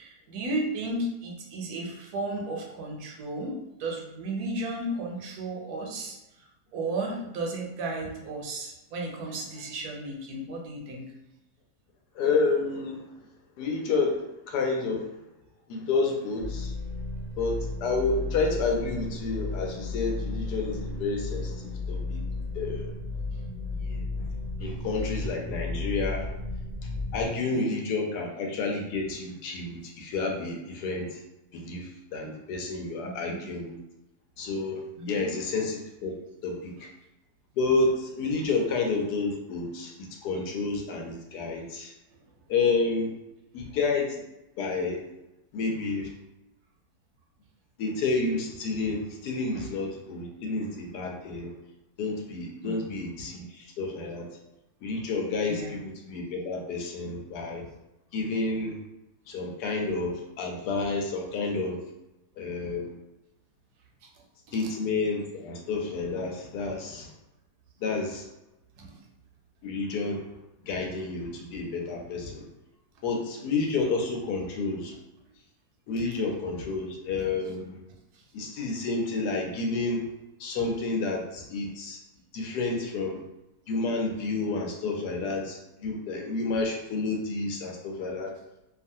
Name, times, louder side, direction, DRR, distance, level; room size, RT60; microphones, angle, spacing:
voice 1, 0.0-6.2 6.7-11.1 24.6-24.7 27.5-27.7 33.0-33.4 35.0-35.3 38.4-38.5 49.5-49.7 52.6-52.9 55.5-55.8 64.5-64.7 68.8-69.0, right 2 dB, 75° right, 0 dB, 1.1 m, -34 dB
voice 2, 12.1-13.0 13.6-15.2 15.7-16.7 17.4-22.2 22.5-22.9 23.8-24.1 24.6-26.3 27.1-31.2 31.5-33.8 34.4-36.2 36.4-36.9 37.6-41.9 42.5-43.1 43.5-44.2 44.6-45.0 45.5-46.1 47.8-51.5 52.0-54.3 54.8-57.7 58.1-58.8 59.3-61.8 62.4-62.9 64.5-67.1 67.8-68.2 69.6-70.2 70.6-72.4 73.0-74.9 75.9-77.8 78.3-80.1 80.4-82.0 82.3-83.2 83.7-88.3, left 3 dB, 80° left, 1 dB, 1.2 m, -30 dB
sound 1, 16.4-27.3, left 3 dB, 55° right, 0.6 m, -34 dB
2.8 x 2.4 x 2.6 m, 0.92 s
omnidirectional pair, 1.7 m